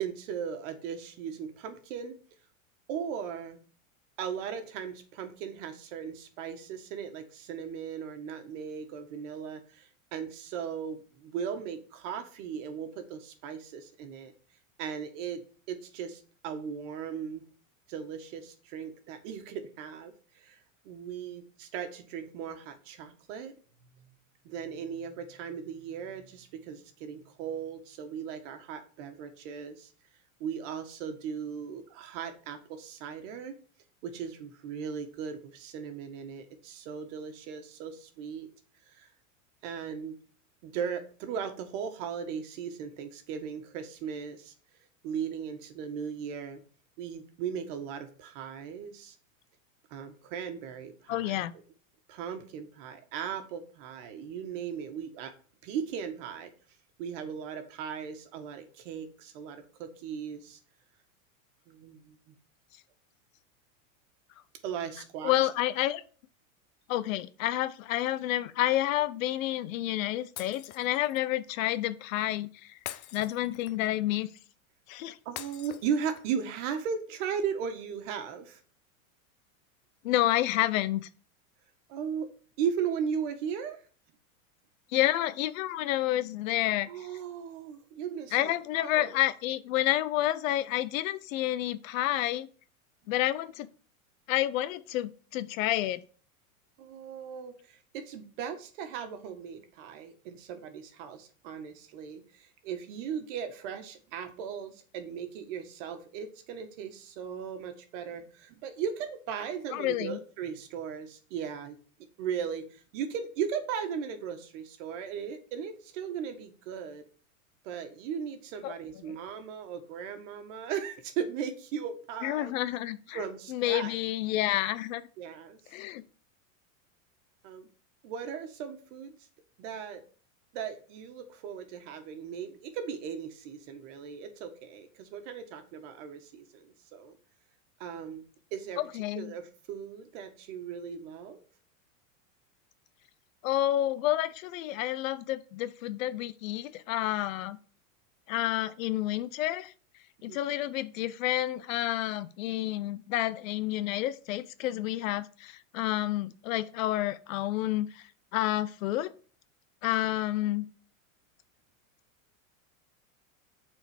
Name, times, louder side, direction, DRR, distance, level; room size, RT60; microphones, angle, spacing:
voice 1, 0.0-2.2 2.9-3.6 4.2-14.3 14.8-17.5 17.9-20.6 20.8-23.5 24.4-29.9 30.4-33.5 34.0-38.5 38.9-39.1 39.6-40.2 40.6-44.5 45.0-46.6 47.0-49.2 49.9-51.4 52.1-55.3 55.6-56.5 57.0-60.6 61.7-62.2 64.6-65.5 75.3-78.6 81.9-82.3 82.6-83.8 86.9-89.2 96.8-111.8 112.2-117.0 117.6-122.5 123.1-123.9 125.2-125.6 127.4-127.7 128.0-129.1 129.6-130.0 130.5-137.2 137.8-138.2 138.5-141.4 150.3-150.4, right 7 dB, 60° right, 7 dB, 1.8 m, -37 dB
voice 2, 51.1-51.5 65.2-66.0 66.9-72.8 73.1-74.3 74.9-75.2 80.0-81.1 84.9-86.9 88.3-92.5 93.1-93.7 94.3-96.0 109.7-110.2 118.6-118.7 119.1-119.2 122.2-123.2 123.5-125.0 125.7-126.0 138.9-139.3 143.4-147.6 148.3-149.7 150.2-159.1 159.8-160.7, left 14 dB, 65° left, 15 dB, 0.7 m, -29 dB
Shatter, 70.4-71.2 72.8-73.9 75.4-76.4, left 14 dB, 30° left, 0.4 m, -44 dB
7.9 x 4.4 x 6.2 m, 0.41 s
supercardioid pair, 130°, 42 cm